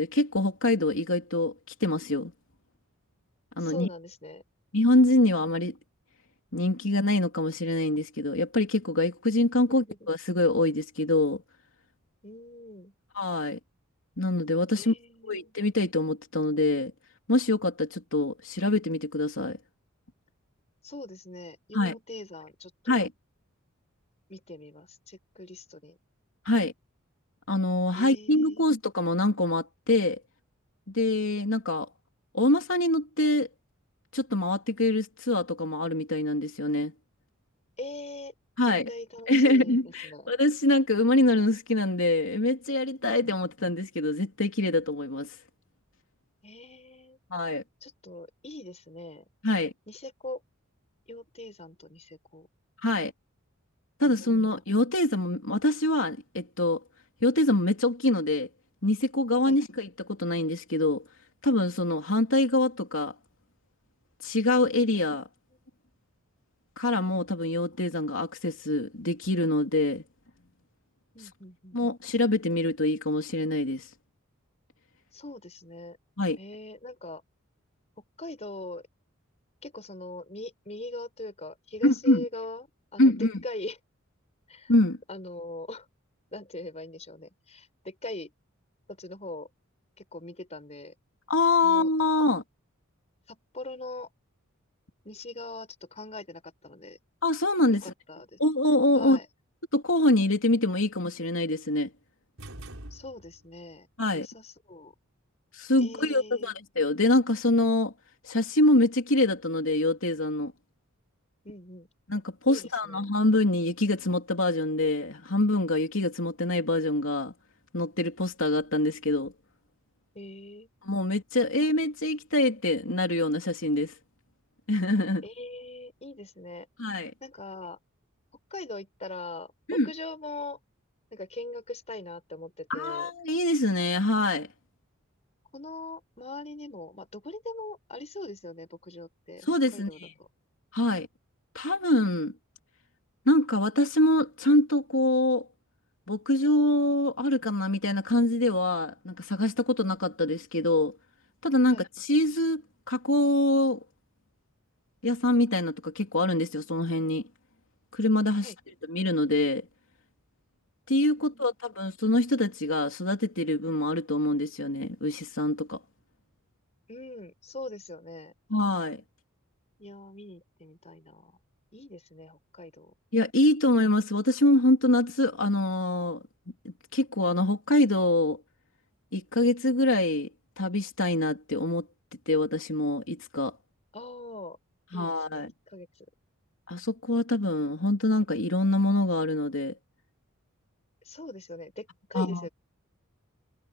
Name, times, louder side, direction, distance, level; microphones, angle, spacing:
voice 1, 0.0-1.5 1.8-2.3 3.6-3.9 4.7-5.8 6.5-11.4 13.1-13.6 14.2-14.9 15.3-16.9 17.3-19.6 21.7-21.9 22.9-23.1 26.4-26.7 27.5-30.2 30.9-31.9 32.3-33.5 34.1-36.9 38.6-38.9 39.3-45.4 47.3-47.6 49.4-49.7 52.8-53.1 54.0-56.8 57.2-58.5 58.8-61.0 61.4-63.1 64.2-65.2 66.8-70.0 71.7-73.9 76.2-76.4 81.8-82.2 83.0-83.4 84.7-85.0 91.3-92.4 97.2-97.8 98.4-99.2 99.7-101.9 104.0-104.3 105.5-107.9 108.2-110.5 112.1-117.3 117.7-119.3 120.8-123.9 124.7-125.2 126.8-127.1 129.7-129.9 132.7-134.5 139.4-140.1 140.7-141.1 141.5-142.3 143.3-145.4 146.1-151.0 151.4-152.6 152.9-153.8 155.0-157.2 157.9-158.5 158.9-159.6 160.9-165.8 168.5-169.0 173.1-176.2 176.9-178.4 179.1-180.3 180.6-181.8 182.3-183.5 184.9-185.5 186.7-189.7 192.1-192.5, left 2 dB, 65° left, 3.2 m, -25 dB
voice 2, 3.6-4.4 9.7-10.1 12.2-12.9 14.8-15.5 20.8-23.1 24.3-26.0 27.9-28.7 37.8-38.3 38.7-40.3 46.4-47.2 47.8-49.3 49.9-50.4 51.1-52.5 54.0-54.6 59.4-59.6 65.5-65.6 71.1-71.8 75.1-76.0 76.4-77.2 78.0-78.8 79.6-82.7 82.9-83.8 84.5-84.7 85.1-85.9 86.3-88.3 88.9-89.5 90.0-90.9 91.6-91.9 93.3-94.1 95.0-97.0 97.7-98.4 99.0-99.3 102.9-103.9 104.1-104.9 105.8-106.5 111.4-111.9 112.5-113.1 120.1-120.7 125.2-126.7 127.2-127.8 128.5-130.6 131.1-133.1 135.5-140.3 151.7-151.9 158.4-158.6 161.2-161.5 166.9-168.3 169.8-171.4 171.7-172.9 183.9-184.6 184.9-185.9 191.0-192.5, left 2 dB, 30° left, 6.1 m, -41 dB
sound 1, 102.4-103.6, right 1 dB, 75° right, 5.5 m, -44 dB
head